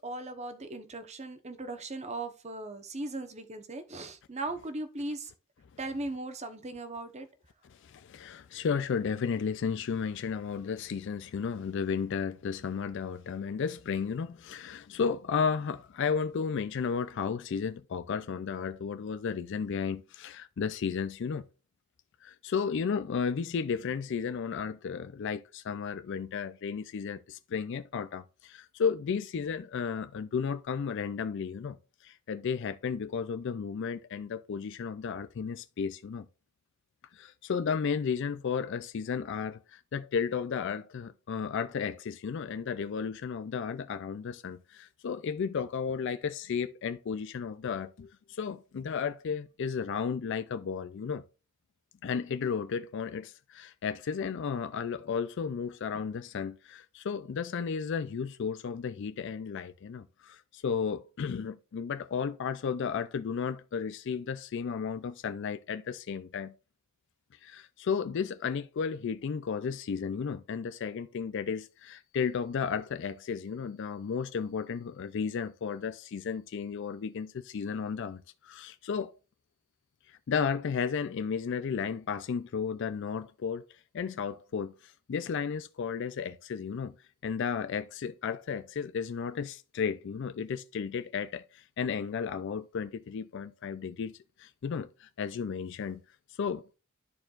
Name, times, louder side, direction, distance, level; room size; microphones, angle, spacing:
voice 1, 0.0-5.3 5.8-7.3, right 2 dB, 30° right, 0.9 m, -38 dB
voice 2, 7.8-21.5 22.2-31.8 32.0-36.3 37.1-51.2 52.0-66.5 67.4-79.1 80.1-83.7 83.9-86.9 87.2-94.1 94.4-96.0 96.3-96.7, left 6 dB, 55° left, 0.4 m, -33 dB
12.5 x 4.4 x 2.4 m
head